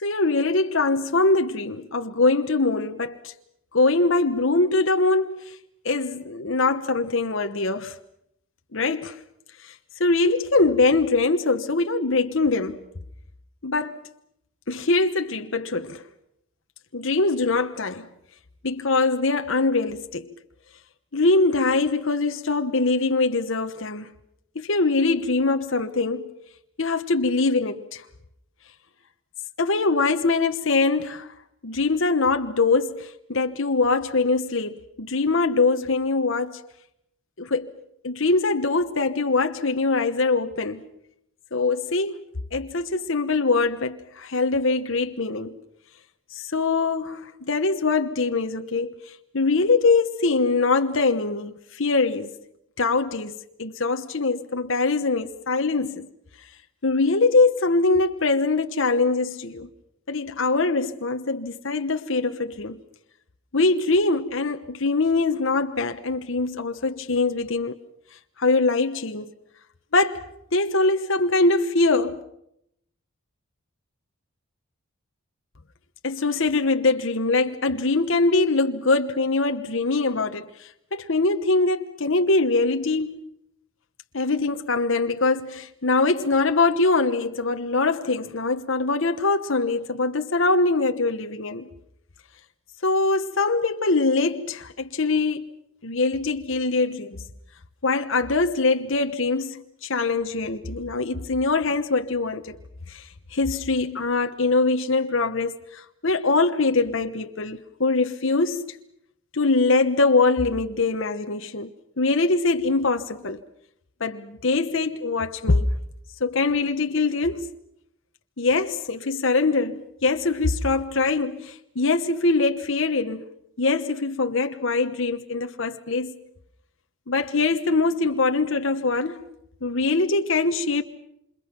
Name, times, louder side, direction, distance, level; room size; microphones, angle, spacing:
voice 1, 0.0-3.3 3.7-5.5 5.8-7.9 8.7-9.2 9.6-9.7 10.0-12.8 13.6-14.0 14.7-16.1 16.9-18.1 18.6-20.3 21.1-24.1 24.5-26.3 26.8-28.0 29.6-31.3 31.6-36.6 37.4-37.7 38.0-40.9 41.5-42.2 42.5-45.6 46.3-49.0 49.3-52.4 52.8-56.1 56.8-59.7 60.1-62.8 63.5-67.8 68.4-69.3 69.9-72.2 76.0-83.3 84.1-91.7 92.8-95.6 95.8-97.2 97.8-102.6 102.9-108.8 109.3-111.7 112.0-113.4 114.0-115.7 116.2-117.6 118.4-123.2 123.6-126.2 127.1-129.2 129.6-130.8, left 3 dB, 65° left, 1.1 m, -23 dB
27.5 x 27.5 x 6.0 m
head